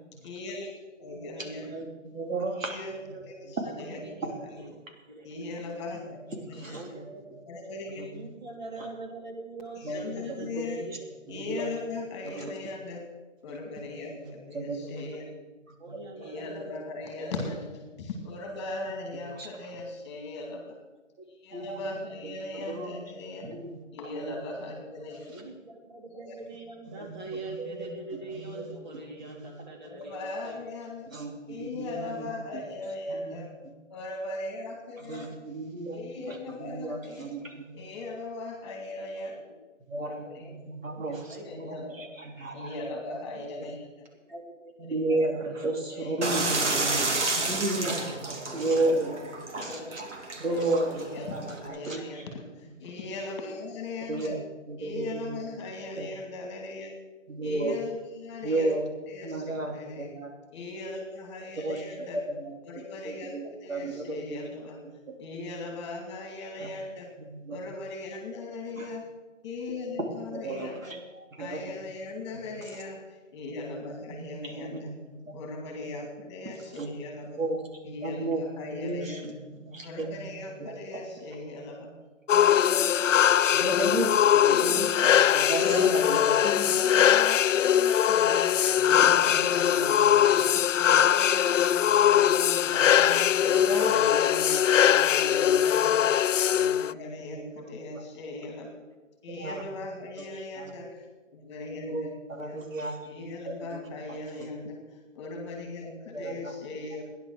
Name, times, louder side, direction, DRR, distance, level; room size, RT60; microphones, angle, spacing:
voice 1, 0.2-0.7 1.0-1.7 2.6-2.9 3.2-4.6 5.2-7.0 7.5-8.0 9.9-10.9 11.3-13.0 13.4-15.3 16.2-20.8 21.4-23.5 23.9-25.3 26.3-26.4 28.1-28.2 29.8-31.1 31.5-33.5 33.9-35.4 35.9-37.3 37.7-39.3 40.0-40.7 41.1-42.1 42.5-44.1 44.8-45.2 45.9-46.8 47.8-48.0 48.3-49.1 49.6-49.9 50.5-54.4 54.8-56.9 57.4-58.8 59.1-59.4 59.7-60.1 60.5-62.2 62.6-64.8 65.2-67.1 67.5-69.1 69.4-71.0 71.4-74.9 75.3-77.4 77.8-79.4 79.8-81.9 82.3-83.1 84.3-84.8 86.6-88.3 88.7-90.4 90.8-92.3 92.6-93.1 93.8-96.1 96.5-98.7 99.2-101.0 101.3-102.1 102.4-102.7 103.0-104.8 105.1-107.0, left 2 dB, 20° left, 2 dB, 2.3 m, -39 dB
voice 2, 1.0-1.7 2.8-3.2 3.6-4.8 5.1-5.3 6.7-11.1 11.3-11.4 15.0-15.1 15.8-16.7 21.8-22.0 25.3-30.6 39.3-39.5 40.4-40.6 40.9-41.5 41.8-42.0 44.3-44.9 47.4-47.6 48.4-49.1, right 2 dB, 35° right, 1 dB, 3.1 m, -43 dB
voice 3, 1.6-2.8 3.0-3.1 3.6-3.7 4.2-4.3 6.5-6.9 8.0-8.3 8.8-8.9 9.8-10.9 11.3-11.7 12.2-12.6 14.2-15.2 15.7-16.0 19.3-19.5 21.5-21.8 22.2-23.0 23.4-24.2 24.6-24.7 26.9-27.1 27.4-27.9 28.3-28.7 29.2-29.6 31.1-32.3 33.1-33.5 35.0-37.8 39.9-42.8 43.6-43.7 44.8-47.1 47.4-50.0 50.4-52.3 52.6-52.7 54.1-55.4 56.0-56.1 57.3-57.7 58.4-58.9 59.2-60.3 61.6-62.6 63.0-64.5 66.6-66.7 67.2-67.7 68.8-68.9 70.0-70.1 70.3-71.6 72.5-72.6 74.1-75.4 76.7-80.3 80.6-80.7 83.4-84.1 84.5-87.1 88.1-88.4 88.9-90.0 90.3-90.7 92.3-94.1 97.1-98.0 99.3-99.7 100.1-100.7 101.8-103.0 103.4-103.8 104.4-104.5 106.1-106.5, right 2 dB, 90° right, 2 dB, 3.2 m, -34 dB
sound 1, 46.2-51.7, right 3 dB, 65° right, 2.7 m, -31 dB
sound 2, 82.3-96.9, left 10 dB, 75° left, 0.5 m, -21 dB
14.5 x 10.5 x 6.5 m, 1.2 s
hypercardioid pair, 165°, 38 cm